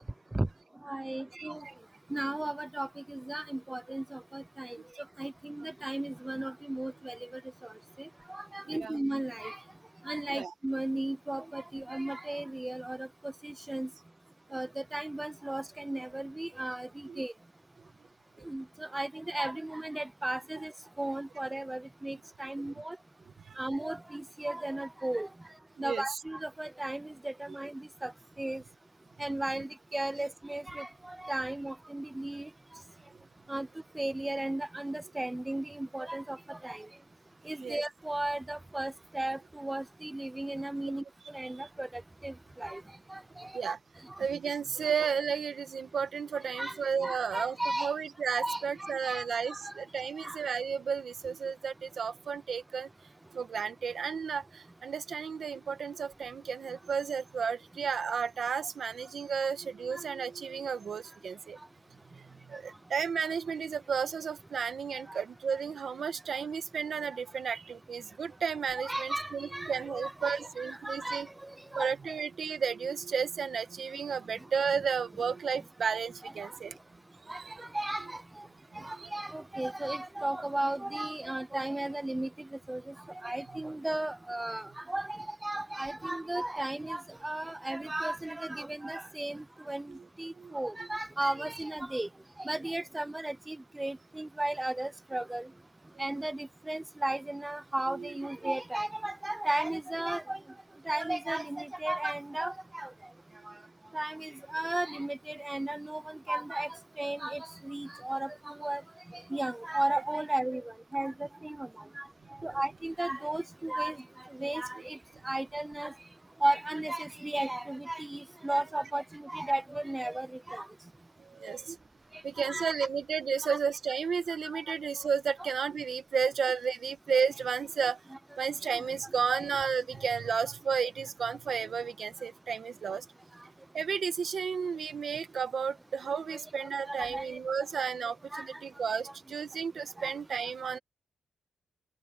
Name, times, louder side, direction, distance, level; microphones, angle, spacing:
voice 1, 0.8-1.6 2.1-4.8 5.2-7.2 8.0-9.6 10.1-13.1 13.4-13.9 14.5-16.9 17.2-17.3 18.5-20.7 21.0-23.0 23.6-25.3 25.8-28.1 28.4-28.6 29.2-32.5 33.5-33.7 33.9-36.9 37.5-41.0 41.3-42.8 43.1-43.7 46.6-46.8 47.0-47.9 48.4-49.7 50.2-50.4 59.9-60.0 65.1-65.2 68.8-72.1 76.4-76.5 77.3-78.5 78.8-82.3 82.7-82.9 83.2-89.9 90.2-92.1 92.4-95.5 96.0-100.4 100.9-102.9 103.9-108.8 109.1-111.7 112.0-112.1 112.4-114.0 114.4-115.0 115.2-115.9 116.4-120.7 121.5-121.6 122.5-122.7 123.4-123.6 125.4-125.5 128.7-128.8 129.3-129.4 136.9-137.3 138.3-138.5 140.0-140.1, right 1 dB, 10° right, 0.6 m, -35 dB
voice 2, 25.8-26.2 37.6-37.8 41.5-41.7 43.5-43.8 44.2-52.9 53.3-61.6 62.1-71.3 71.7-76.7 77.3-77.5 78.7-79.1 90.3-90.6 98.0-98.1 98.4-98.5 121.2-121.8 122.2-128.0 128.4-133.0 133.7-140.8, right 6 dB, 55° right, 1.6 m, -33 dB
wide cardioid pair, 145°, 0 cm